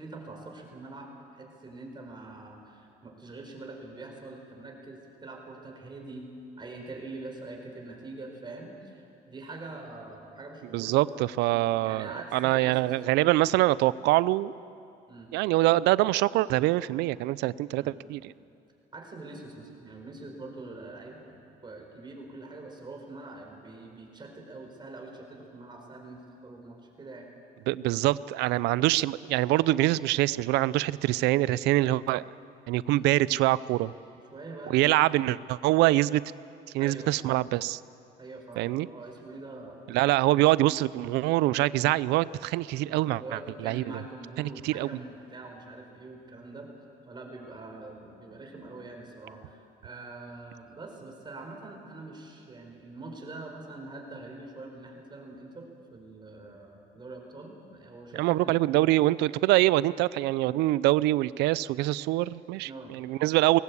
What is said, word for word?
انت ما بتعصبش في الملعب، حته ان انت ما ما بتشغلش بالك باللي بيحصل، انت مركز بتلعب كورتك هادي ايا كان ايه اللي بيحصل، ايا كانت النتيجه، فاهم؟ دي حاجه حاجه مش موجوده. بالظبط. يعني عكس فانا يعني مثلا غالبا مثلا اتوقع له، مم. يعني هو ده ده, ده مشروع ذهبيه مية في المية كمان سنتين ثلاثه بالكتير يعني. عكس فينيسيوس مثلا، يعني فينيسيوس برضو لعيب كبير وكل حاجه، بس هو في الملعب بي... بيتشتت قوي، سهل قوي تشتته في الملعب، سهل ان انت تختاره الماتش كده يعني. ب- بالظبط. انا ما عندوش يعني برضه فينيسيوس مش راسي، مش بقول ما عندوش حته الرسالين الرسالين اللي هو يعني يكون بارد شويه على الكوره شويه بقى ويلعب ال... ان هو يثبت، يعني يثبت ايوه نفسه في الملعب بس. ايوه فاهمك، فاهمني؟ هو اسمه ايه ده؟ لا لا، هو بيقعد يبص للجمهور ومش عارف يزعق، هو بيتخانق كتير قوي مع يقعد يتخانق اللعيبه، مع الجمهور بيتخانق كتير قوي. والحكم وبتاع ومش عارف ايه والكلام ده، فلا بيبقى بيبقى رخم قوي يعني الصراحه. آه بس بس عامه انا مش يعني الماتش ده مثلا هدى غريمه شويه من ناحيه فعلا الانتر في ال- في دوري الابطال، هو يا عم شايف ان مبروك عليكم الدوري، وانتوا انتوا كده ايه واخدين ثلاث، يعني واخدين الدوري والكاس وكاس السوبر، ماشي اه يعني بالنسبه لاول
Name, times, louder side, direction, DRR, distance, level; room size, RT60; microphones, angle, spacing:
voice 1, 0.0-6.3 6.6-11.2 11.5-12.9 15.1-15.3 17.7-18.3 18.9-27.3 32.9-33.1 34.1-34.9 36.8-37.1 38.2-39.8 42.8-46.7 47.1-58.6 62.6-62.9, right 2 dB, 25° right, 2 dB, 4.4 m, -44 dB
voice 2, 10.7-14.5 15.3-18.3 27.7-32.3 32.7-33.9 34.7-36.2 36.7-37.8 38.6-38.9 39.9-43.2 43.6-43.8 44.4-45.0 58.2-63.6, right 17 dB, 90° right, 20 dB, 0.5 m, -24 dB
20.0 x 17.5 x 8.4 m, 2.6 s
cardioid pair, 110°, 17 cm